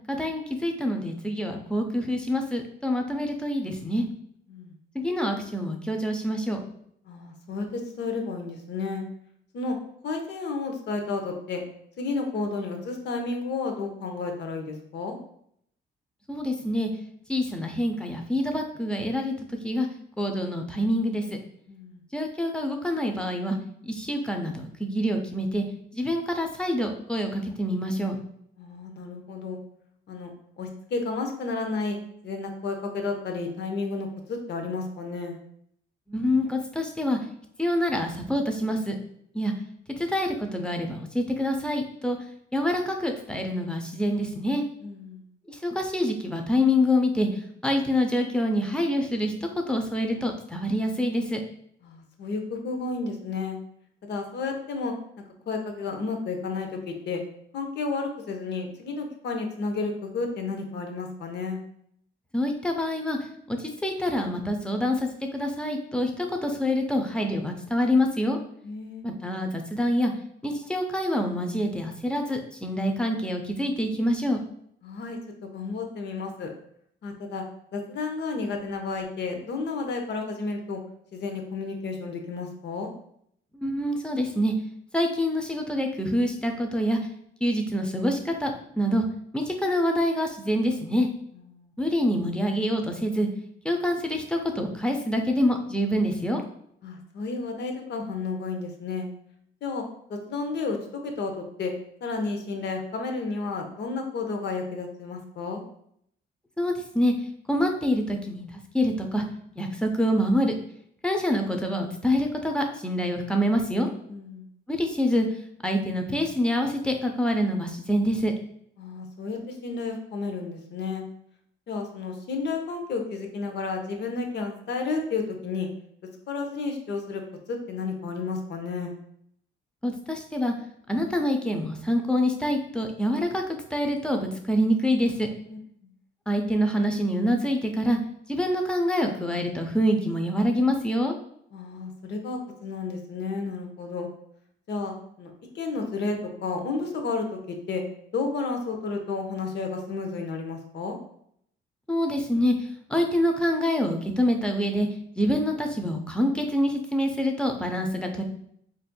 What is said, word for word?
課題に気づいたので次はこう工夫しますとまとめるといいですね。うん。次のアクションを強調しましょう。ああ、そうやって伝えればいいんですね。その改善案を伝えた後って、次の行動に移すタイミングはどう考えたらいいですか？そうですね。小さな変化やフィードバックが得られた時が行動のタイミングです。うん。状況が動かない場合はいっしゅうかんなど区切りを決めて自分から再度声をかけてみましょう。ああ、なるほど。あの、押し付けがましくならない自然な声かけだったり、タイミングのコツってありますかね？うーん、コツとしては必要ならサポートします。いや、手伝えることがあれば教えてくださいと柔らかく伝えるのが自然ですね。うん。忙しい時期はタイミングを見て相手の状況に配慮する一言を添えると伝わりやすいです。ああ、そういう工夫がいいんですね。ただ、そうやっても、なんか声かけがうまくいかない時って、関係を悪くせずに、次の機会につなげる工夫って何かありますかね？そういった場合は落ち着いたらまた相談させてくださいと一言添えると配慮が伝わりますよ。へえ。また雑談や日常会話を交えて焦らず信頼関係を築いていきましょう。はい、ちょっと頑張ってみます。あ、ただ、雑談が苦手な場合って、どんな話題から始めると自然にコミュニケーションできますか？うーん、そうですね。最近の仕事で工夫したことや休日の過ごし方など身近な話題が自然ですね。無理に盛り上げようとせず共感する一言を返すだけでも十分ですよ。あ、そういう話題とか反応がいいんですね。じゃあ、雑談で打ち解けた後って、さらに信頼を深めるには、どんな行動が役立ちますか？そうですね。困っている時に助けるとか約束を守る、感謝の言葉を伝えることが信頼を深めますよ。うん。無理せず相手のペースに合わせて関わるのが自然です。ああ、そうやって信頼を深めるんですね。じゃあ、その信頼関係を築きながら自分の意見を伝えるっていう時に、ぶつからずに主張するコツって何かありますかね？コツとしては、あなたの意見も参考にしたいと柔らかく伝えるとぶつかりにくいです。うん。相手の話にうなずいてから自分の考えを加えると雰囲気も和らぎますよ。ああ、それがコツなんですね。なるほど。じゃあ、その意見のズレとか温度差がある時って、どうバランスを取ると話し合いがスムーズになりますか？そうですね。相手の考えを受け止めた上で自分の立場を簡潔に説明するとバランスが取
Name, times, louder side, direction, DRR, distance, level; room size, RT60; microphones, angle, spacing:
voice 1, 0.1-4.1 4.9-6.6 16.3-16.9 17.3-19.3 19.6-19.9 20.2-21.2 22.1-23.6 23.8-25.6 25.9-28.2 36.1-37.2 37.6-39.0 39.3-39.5 40.0-42.2 42.5-44.6 45.5-47.3 47.6-49.3 49.7-51.4 62.3-63.2 63.5-68.4 69.0-70.1 70.4-74.4 83.5-84.5 84.9-87.0 87.4-89.1 89.3-91.1 91.8-93.3 93.6-96.4 106.6-107.1 107.5-109.2 109.6-110.5 111.0-113.9 114.7-115.3 115.6-118.3 129.8-130.5 130.9-133.4 133.7-135.3 136.3-138.0 138.3-141.2 151.9-154.9 155.2-158.2, equal, 5° left, 3 dB, 0.5 m, -26 dB
voice 2, 7.1-9.0 9.5-9.8 10.0-11.6 12.0-15.2 21.7-22.0 28.6-29.6 30.1-32.0 32.2-35.4 44.8-45.2 51.8-53.6 54.0-54.9 55.5-57.2 57.5-61.6 68.6-69.1 74.8-76.5 77.0-77.4 77.7-80.8 81.1-82.9 91.5-91.7 96.8-99.1 99.6-99.8 100.1-101.7 102.0-105.6 114.1-114.5 118.8-121.0 121.7-125.7 126.3-127.2 127.5-128.9 135.5-135.9 141.5-144.1 144.7-147.8 148.1-151.0, left 4 dB, 60° left, 4 dB, 0.7 m, -32 dB
4.1 x 2.6 x 2.2 m, 0.69 s
cardioid pair, 90°, 20 cm